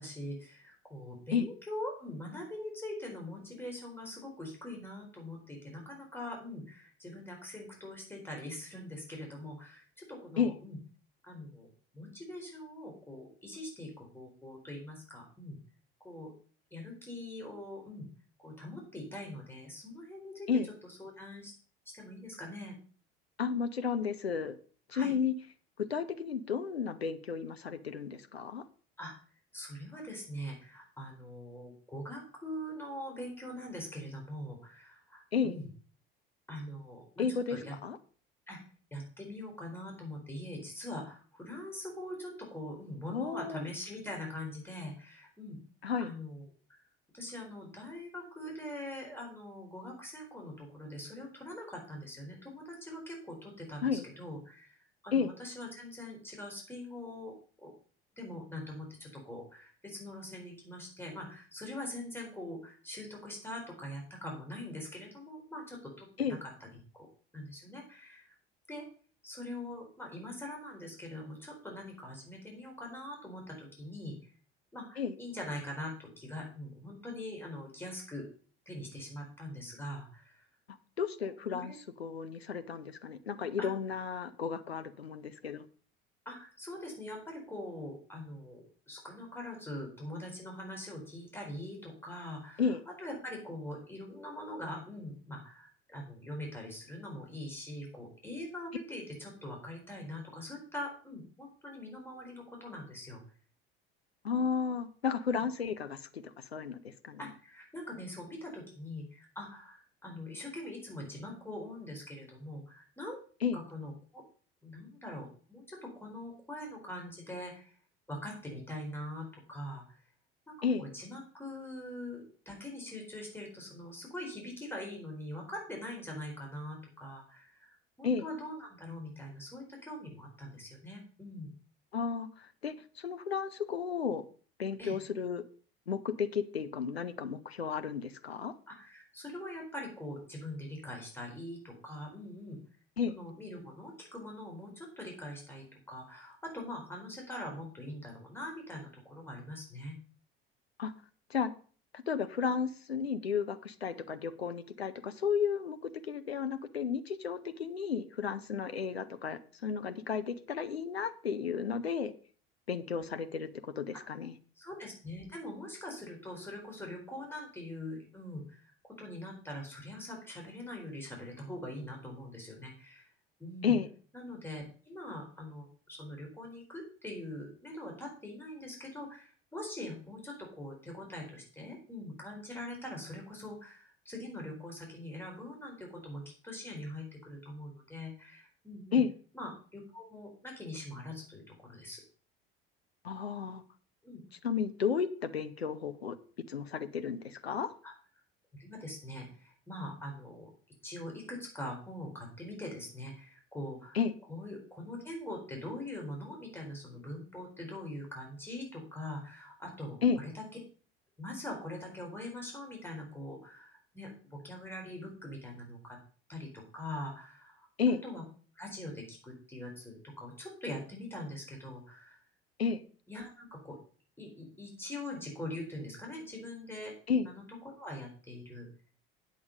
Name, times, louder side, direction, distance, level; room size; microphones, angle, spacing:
voice 1, 0.0-10.8 11.2-11.7 11.9-15.6 16.0-16.3 16.7-18.1 18.4-20.5 20.8-21.5 21.9-22.8 24.9-25.1 29.0-29.1 29.5-35.7 36.5-37.7 38.5-38.6 38.9-45.6 46.0-46.4 47.1-54.8 55.0-57.7 58.2-66.7 66.9-67.1 67.3-68.3 68.7-68.9 69.2-74.2 74.7-78.3 78.7-80.4 81.4-81.8 83.6-83.7 86.2-103.2 105.3-105.4 107.2-113.2 113.5-114.2 114.6-117.7 118.1-120.0 120.5-131.5 134.8-135.0 138.7-142.6 143.1-150.0 163.9-164.0 164.6-168.7 169.0-173.1 173.4-173.8 174.1-189.0 189.3-192.0 194.0-194.2 197.8-197.9 198.5-200.5 200.8-204.0 204.3-210.4 211.2-216.0 216.3-217.7 218.0-218.2 218.6-222.2 223.1-223.8 224.2-228.7, left 1 dB, 5° left, 4.3 m, -43 dB
voice 2, 23.4-24.6 24.9-25.3 25.8-28.6 35.3-35.6 37.2-38.0 43.1-43.7 45.8-46.1 53.8-54.0 55.1-55.3 66.2-66.4 75.0-75.2 80.7-81.7 82.0-85.6 92.6-92.8 104.2-107.2 113.4-113.6 120.6-120.9 128.0-128.3 131.9-134.2 134.6-135.4 135.9-138.5 143.0-143.1 150.8-150.9 151.3-151.5 151.9-162.1 162.7-164.3 173.6-173.9 188.9-189.1 193.0-193.6 194.4-196.2 196.5-197.7 203.9-204.1 210.0-210.2 217.8-218.0 222.6-222.8 227.1-227.3, left 6 dB, 85° left, 0.6 m, -33 dB
8.9 x 7.7 x 5.4 m
figure-of-eight pair, 65°, 31 cm